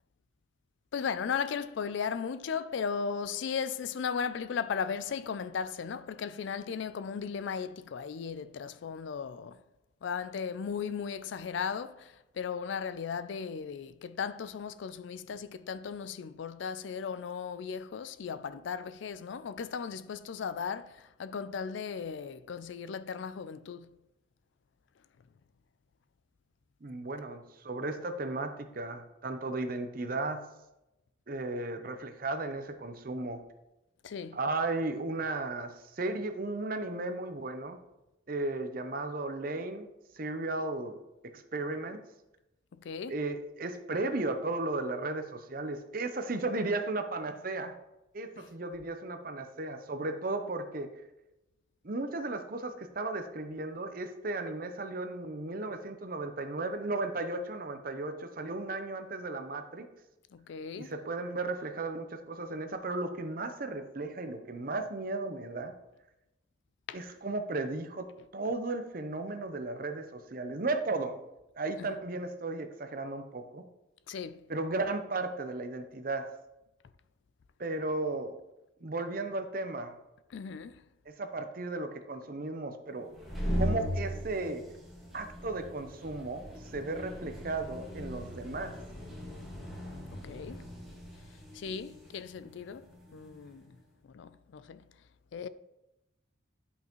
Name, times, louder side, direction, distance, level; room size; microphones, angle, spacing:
voice 1, 0.9-9.6 10.0-23.9 34.0-34.4 42.8-43.2 48.4-48.5 60.3-61.0 66.9-67.0 68.2-68.6 71.7-72.0 74.1-74.4 80.3-80.8 90.1-90.7 91.5-93.8 94.1-94.8 95.3-95.5, left 6 dB, 70° left, 0.4 m, -36 dB
voice 2, 26.8-30.5 31.3-33.4 34.3-37.8 38.3-39.9 40.1-42.0 43.1-47.7 48.1-50.9 51.8-59.9 60.8-65.8 66.9-71.2 71.5-73.7 74.5-76.3 77.6-78.4 78.8-80.0 81.1-83.1 83.6-84.6 85.1-88.7, right 2 dB, 45° right, 0.7 m, -35 dB
sound 1, 83.0-93.5, equal, ahead, 1.7 m, -39 dB
10.5 x 5.5 x 3.0 m
head